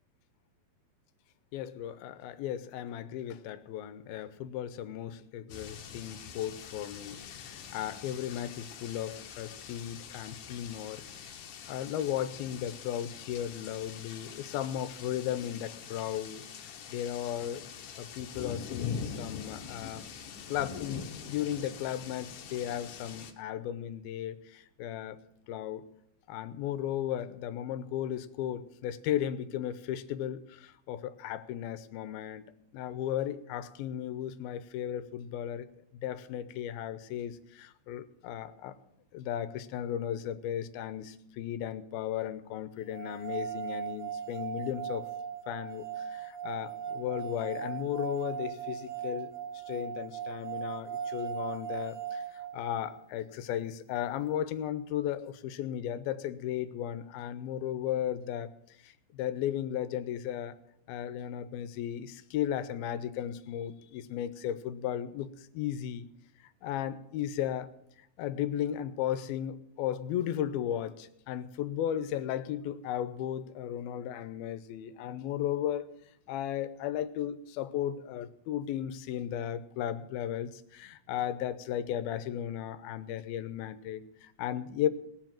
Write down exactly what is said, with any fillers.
Yes, bro. Uh, uh, yes, I'm agree with that one. Uh, football is the most exciting sport for me. Uh, every match is full of uh, speed and teamwork. I love watching the crowd cheer loudly. Some of rhythm in that crowd. There are uh, people are singing some uh, club in, during the club match. They have some album in their uh, cloud. And moreover, the moment goal is scored, the stadium became a festival of a happiness moment. Now, whoever asking me who's my favorite footballer, definitely have says uh, uh, the Cristiano Ronaldo is the best, and speed and power and confident, amazing, and inspiring millions of fans uh, worldwide. And moreover, this physical strength and stamina it's showing on the uh, exercise. Uh, I'm watching on through the social media. That's a great one. And moreover, the the living legend is a uh, uh, Leonardo Messi. His skill as a magic and smooth. It makes a football looks easy, and is a, a dribbling and passing was beautiful to watch. And football is a lucky to have both uh, Ronaldo and Messi. And moreover, I I like to support uh, two teams in the club levels. Uh, that's like a Barcelona and the Real Madrid. And yep.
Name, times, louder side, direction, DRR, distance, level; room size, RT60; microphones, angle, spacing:
voice 1, 1.5-11.0 11.7-16.4 16.9-17.6 18.0-20.0 20.5-25.2 25.5-25.8 26.3-32.4 32.7-35.7 36.0-38.8 39.1-45.1 45.5-49.3 49.7-58.5 58.8-60.5 60.9-66.1 66.6-67.7 68.2-75.9 76.3-84.9, left 11 dB, 80° left, 14 dB, 2.6 m, -35 dB
sound 1, 5.5-23.3, left 7 dB, 65° left, 2.4 m, -44 dB
sound 2, 42.9-53.0, right 8 dB, 65° right, 3.5 m, -38 dB
19.5 x 7.4 x 7.5 m, 0.75 s
omnidirectional pair, 4.3 m